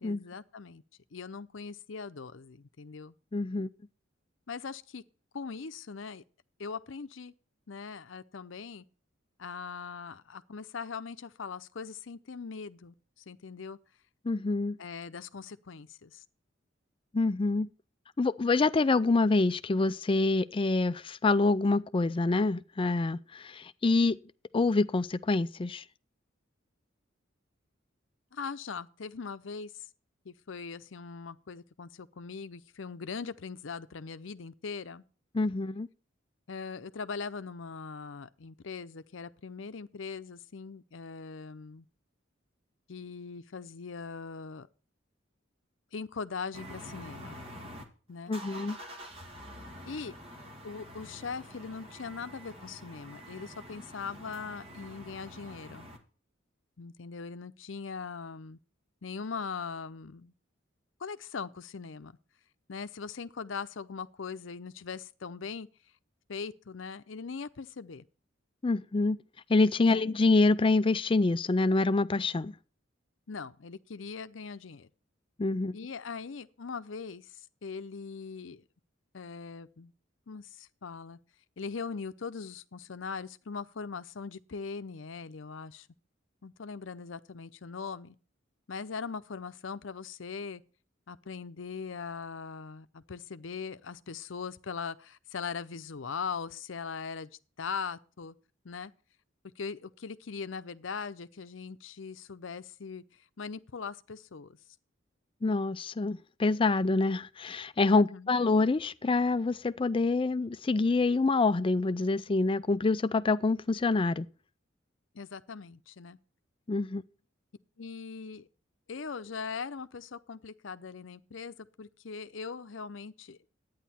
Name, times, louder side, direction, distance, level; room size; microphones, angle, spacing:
voice 1, 0.0-0.8 1.1-3.1 4.5-5.0 5.3-6.2 6.6-7.3 7.7-8.8 9.4-13.8 14.8-16.2 28.3-29.9 30.2-35.0 36.5-41.9 42.9-44.7 45.9-47.4 48.1-48.4 49.9-50.1 50.6-55.9 56.8-58.6 59.0-60.3 61.0-62.2 62.7-65.7 66.3-68.1 69.9-70.0 73.3-74.9 75.7-77.3 77.6-78.6 79.1-79.9 80.3-81.2 81.6-85.9 86.4-88.1 88.7-90.6 91.1-97.3 97.6-98.4 98.6-98.9 99.6-103.0 103.4-104.6 107.9-108.3 115.1-116.2 117.8-118.5 118.9-123.4, left 5 dB, 80° left, 0.7 m, -40 dB
voice 2, 3.3-3.7 14.2-14.8 17.1-17.7 18.2-24.2 24.5-25.8 35.3-35.9 48.3-48.8 68.6-69.2 69.5-72.5 75.4-75.7 105.4-114.3 116.7-117.0, left 3 dB, 25° left, 0.4 m, -26 dB
sound 1, 46.5-47.8 48.3-56.0, equal, 30° right, 1.9 m, -47 dB
11.5 x 9.4 x 4.3 m
head